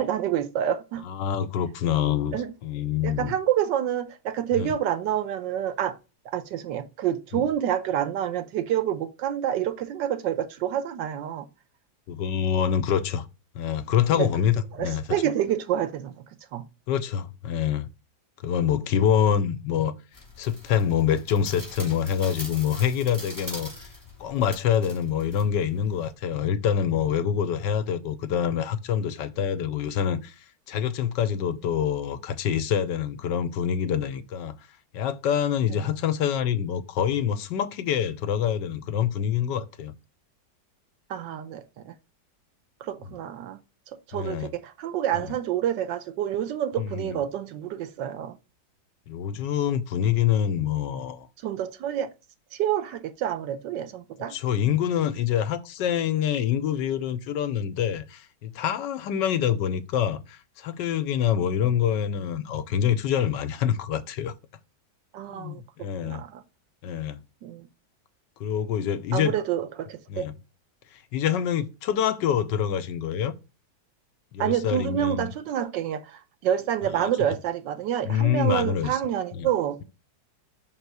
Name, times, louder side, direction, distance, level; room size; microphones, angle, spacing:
voice 1, 0.0-1.0 2.3-2.5 3.0-6.0 6.3-11.5 14.2-14.3 14.7-16.1 16.5-16.6 41.1-41.9 42.8-43.6 44.1-48.4 51.4-52.1 52.5-54.3 65.1-65.6 66.0-66.4 67.4-67.7 69.1-70.3 74.4-79.8, right 10 dB, 80° right, 1.4 m, -28 dB
voice 2, 1.0-3.3 4.5-4.7 7.3-7.4 12.1-13.3 13.5-15.3 16.9-17.9 18.4-19.9 20.4-23.9 24.2-30.3 30.7-34.5 34.9-39.9 44.1-44.5 45.1-45.3 46.8-47.2 49.1-51.3 54.3-64.3 65.3-66.2 66.8-67.2 68.4-69.3 70.1-70.3 70.9-73.3 74.3-75.3 76.9-77.1 78.0-79.0 79.3-79.5, left 9 dB, 75° left, 1.2 m, -26 dB
sound 1, 20.1-26.1, left 1 dB, 10° right, 2.9 m, -42 dB
5.6 x 4.0 x 4.6 m
omnidirectional pair, 2.0 m